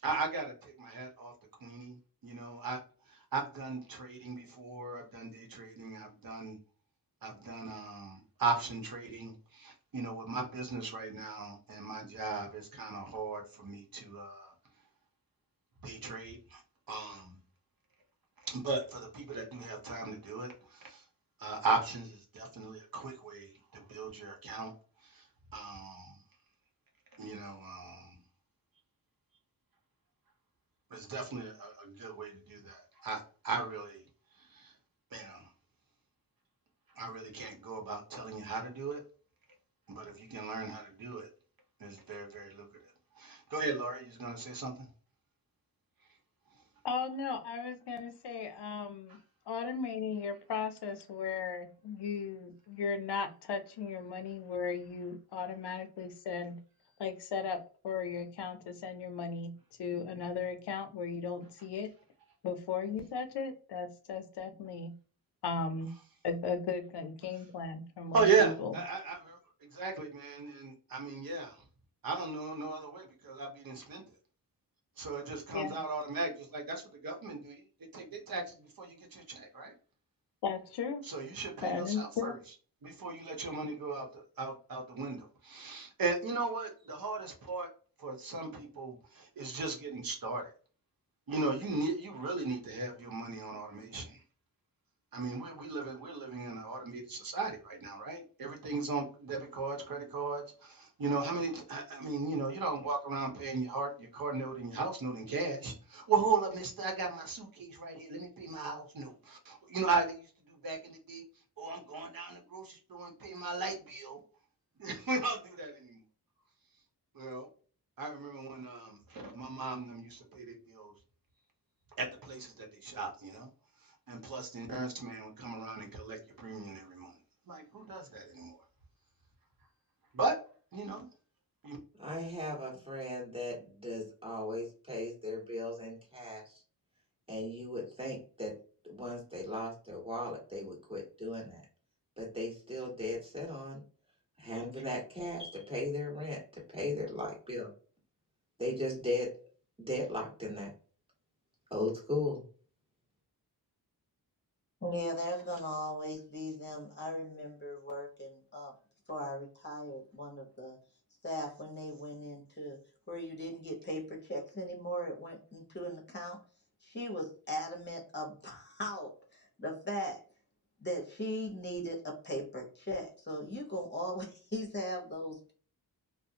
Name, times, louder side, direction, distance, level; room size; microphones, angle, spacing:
voice 1, 0.0-1.3 1.6-2.0 2.2-2.8 3.1-6.6 7.2-14.5 15.8-16.6 16.9-17.4 18.4-21.0 21.4-24.7 25.0-25.2 25.5-26.1 27.2-28.2 30.9-34.0 34.5-34.7 35.1-35.5 37.0-39.0 39.9-41.3 41.8-42.7 43.2-44.9 68.1-71.6 72.0-74.0 75.0-77.6 77.9-79.7 81.0-82.3 82.8-87.7 88.0-90.5 91.3-94.2 95.1-111.2 111.6-114.2 114.8-116.0 117.1-117.5 118.0-120.9 122.0-123.5 124.1-127.1 127.5-128.6 130.1-130.4 130.7-131.0 131.6-131.8, right 4 dB, 60° right, 0.8 m, -37 dB
voice 2, 46.8-49.2 49.5-56.6 57.0-59.5 59.8-61.9 62.4-64.9 65.4-65.9 66.2-68.8 75.5-75.8 80.4-81.0 81.6-82.3, left 5 dB, 85° left, 0.5 m, -36 dB
voice 3, 132.0-136.6 137.3-138.6 138.8-141.6 142.2-143.8 144.4-146.4 146.7-147.7 148.6-149.3 149.8-150.7 151.7-152.4, left 1 dB, 15° right, 1.3 m, -37 dB
voice 4, 154.8-158.7 159.1-160.8 161.2-162.8 163.1-166.4 166.8-170.2 170.8-175.5, equal, 25° left, 0.9 m, -39 dB
2.4 x 2.1 x 2.7 m
wide cardioid pair, 85°, 40 cm